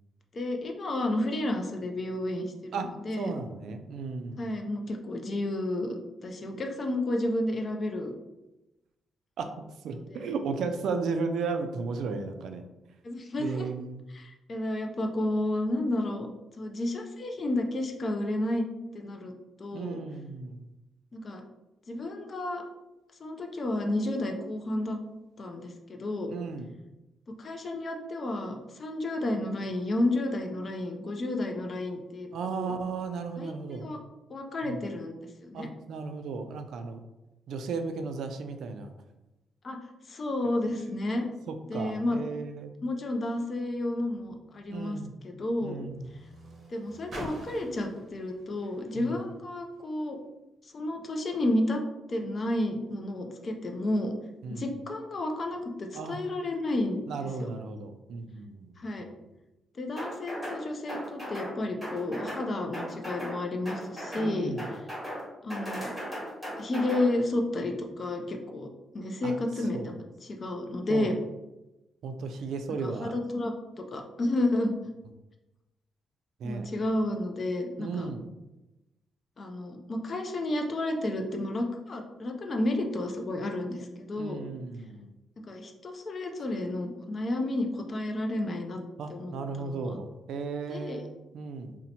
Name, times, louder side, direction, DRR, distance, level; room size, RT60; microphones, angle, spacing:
voice 1, 0.3-3.4 4.4-8.1 10.1-10.3 13.0-13.7 14.1-16.3 16.6-18.7 18.9-19.3 19.6-20.0 21.1-21.4 21.9-22.6 23.2-25.0 25.4-26.3 27.3-32.7 33.4-34.0 34.3-35.1 35.4-35.7 39.6-39.8 40.1-41.3 41.7-42.2 42.8-45.0 45.2-45.8 46.7-50.2 50.7-51.8 52.1-54.1 54.5-57.5 58.8-59.1 59.8-64.5 65.4-65.9 66.6-68.7 68.9-69.9 70.2-71.1 72.8-73.5 73.8-74.8 76.4-78.1 79.4-84.4 85.5-88.8 89.1-90.0 90.7-91.1, left 1 dB, 35° left, 3 dB, 0.4 m, -31 dB
voice 2, 3.2-4.5 9.4-12.6 13.4-14.0 19.7-20.6 26.3-26.7 32.3-33.8 34.6-34.8 35.5-37.0 37.5-38.9 41.5-42.7 44.7-45.1 45.6-46.1 48.9-49.2 54.4-54.6 55.9-56.2 57.1-58.7 64.2-64.7 69.2-69.4 69.7-70.0 70.9-71.1 72.0-73.1 76.4-76.7 77.8-78.3 84.2-85.1 89.0-91.8, right 4 dB, 75° right, 7 dB, 0.3 m, -35 dB
Car, 43.5-50.1 50.9-51.0, right 1 dB, 40° right, 0.7 m, -48 dB
Washboard Perc Drum Loop, 60.0-60.6 60.9-61.5 61.8-62.4 62.7-63.4 63.6-64.3 64.6-65.2 65.5-67.0, equal, 5° right, 1.2 m, -37 dB
2.8 x 2.1 x 3.9 m, 1.0 s
cardioid pair, 135°, 0 cm